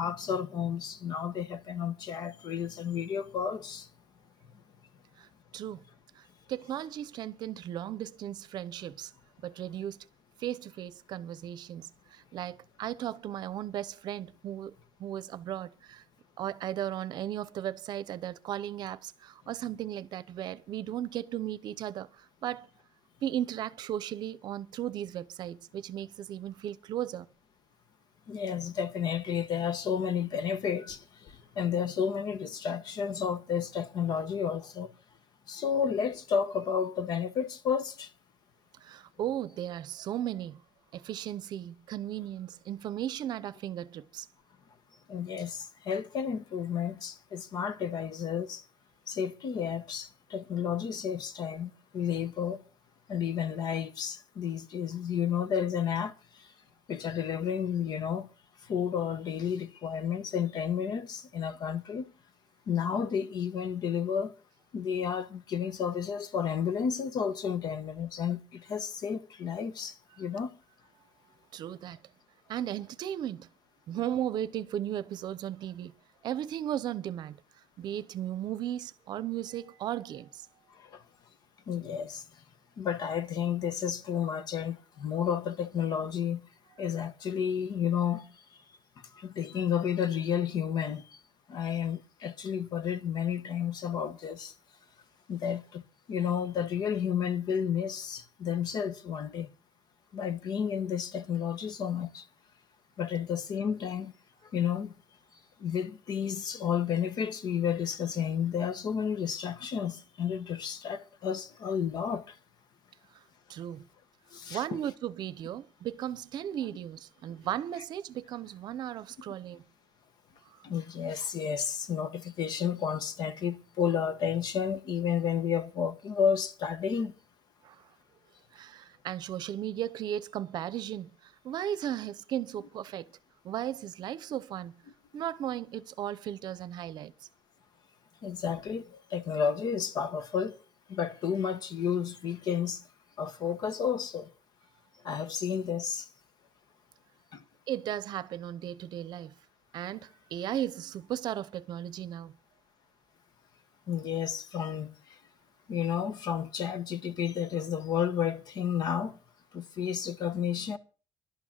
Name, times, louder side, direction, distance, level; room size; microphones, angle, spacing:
voice 1, 0.0-3.9 28.3-34.9 35.5-38.1 45.1-48.6 49.1-52.6 53.1-56.1 56.4-56.5 56.9-58.3 58.7-62.1 62.7-64.3 64.7-70.5 80.8-81.0 81.7-82.2 82.8-86.4 86.8-88.3 89.1-91.0 91.5-94.5 95.3-95.8 96.1-99.5 100.1-102.2 103.0-104.1 104.5-104.9 105.6-112.4 114.3-114.8 120.6-127.1 138.2-140.5 140.9-142.8 143.2-144.3 145.0-146.1 147.3-147.4 153.9-154.9 155.7-159.1 159.5-160.8, left 8 dB, 60° left, 1.2 m, -31 dB
voice 2, 5.5-5.8 6.1-9.1 9.4-10.0 10.4-14.7 15.0-16.0 16.4-22.7 23.2-27.3 38.8-40.6 40.9-44.3 70.1-70.3 71.5-72.0 72.5-73.5 73.9-75.9 76.2-77.4 77.8-80.5 113.1-113.2 113.5-113.8 114.5-119.6 127.6-127.9 128.5-133.1 133.4-134.7 135.1-137.3 147.7-149.3 149.7-152.3, right 11 dB, 60° right, 0.7 m, -36 dB
11.5 x 8.8 x 7.4 m
cardioid pair, 170°, 8 cm